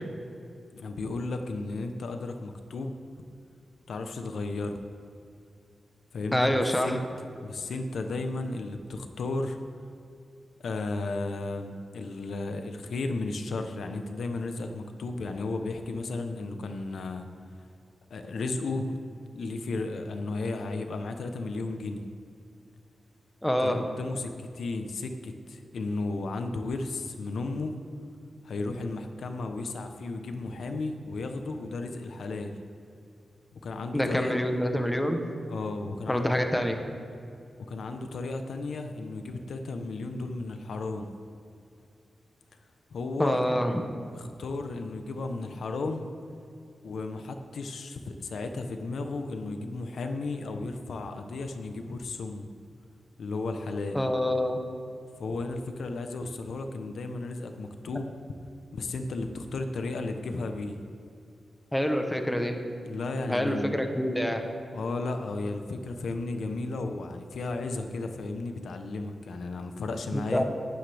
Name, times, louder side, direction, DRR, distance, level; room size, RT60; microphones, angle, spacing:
voice 1, 0.7-2.9 3.9-4.8 6.1-7.0 7.4-9.6 10.6-17.3 18.1-19.0 19.3-22.0 23.6-27.8 28.4-32.5 33.6-34.3 35.5-36.4 37.7-41.1 42.9-43.4 44.1-46.1 46.8-52.5 53.2-54.0 55.2-58.1 58.7-60.8 62.8-63.8 64.7-70.4, left 3 dB, 75° left, 6 dB, 0.9 m, -34 dB
voice 2, 6.3-7.0 23.4-23.8 33.9-35.2 36.1-36.7 43.2-43.8 53.9-54.6 61.7-62.6 63.3-64.4 70.1-70.4, equal, 5° left, 5 dB, 0.9 m, -26 dB
17.5 x 12.0 x 3.5 m, 2.4 s
wide cardioid pair, 155°, 0 cm